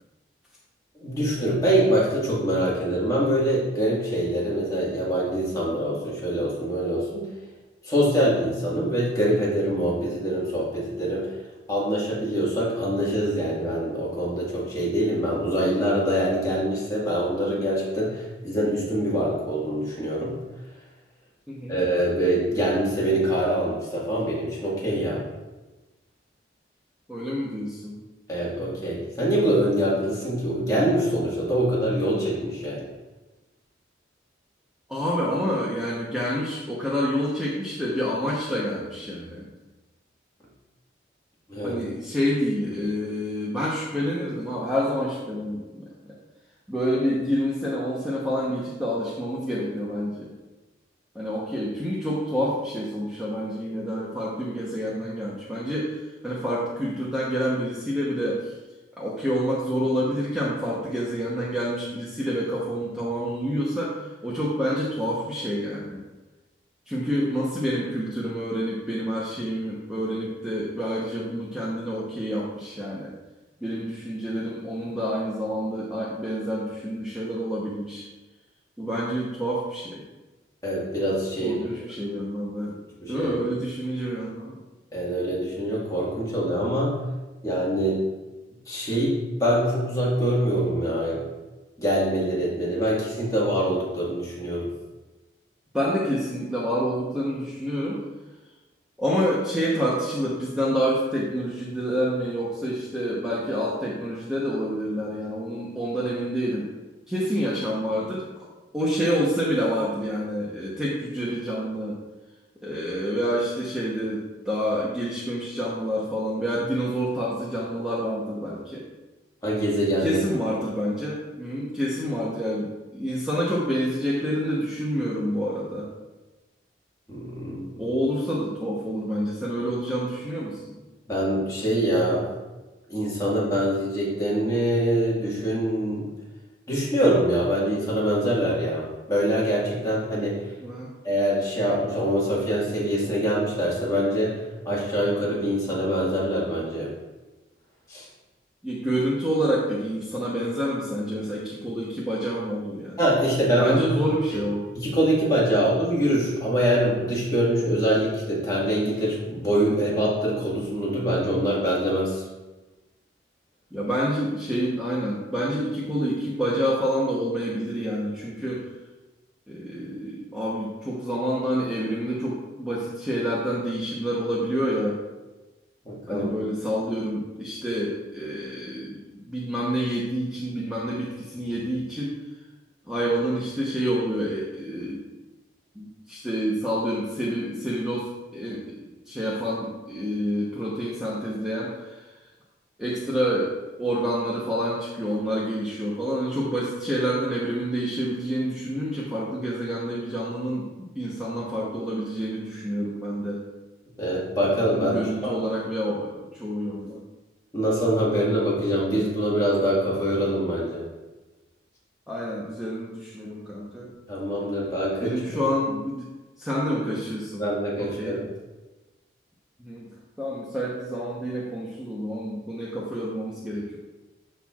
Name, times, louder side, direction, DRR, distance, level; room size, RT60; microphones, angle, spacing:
voice 1, 1.0-7.2 7.8-11.2 11.7-20.3 21.7-25.2 28.3-32.9 41.5-41.8 80.6-81.7 83.0-83.3 84.9-86.9 87.4-88.0 88.7-91.2 91.8-94.7 119.4-120.2 127.1-127.7 131.1-132.3 132.9-136.1 136.7-140.4 141.0-144.4 144.6-146.9 147.9-148.1 153.0-153.8 154.7-162.2 175.8-176.3 204.0-204.9 205.2-205.3 207.5-210.8 214.1-215.1 217.4-218.2, equal, 20° left, -6 dB, 1.7 m, -24 dB
voice 2, 21.5-21.8 27.1-28.0 34.9-39.5 41.6-46.2 46.7-50.3 51.1-58.5 59.0-64.0 64.2-66.0 66.9-73.1 73.6-78.1 78.8-80.0 81.4-82.7 83.1-84.6 95.7-98.0 99.0-106.7 107.1-108.4 108.7-112.0 112.6-118.8 120.0-125.9 127.8-130.8 140.6-140.9 148.6-153.0 153.6-154.6 155.4-155.6 163.7-168.6 169.5-175.0 176.1-182.1 182.9-185.0 185.7-192.0 192.8-193.5 193.8-203.4 204.7-207.0 212.1-213.9 215.0-216.1 216.4-217.5 217.8-218.2 219.6-219.9 220.2-223.8, equal, 5° right, -7 dB, 0.9 m, -28 dB
13.0 x 4.4 x 2.4 m, 1.1 s
head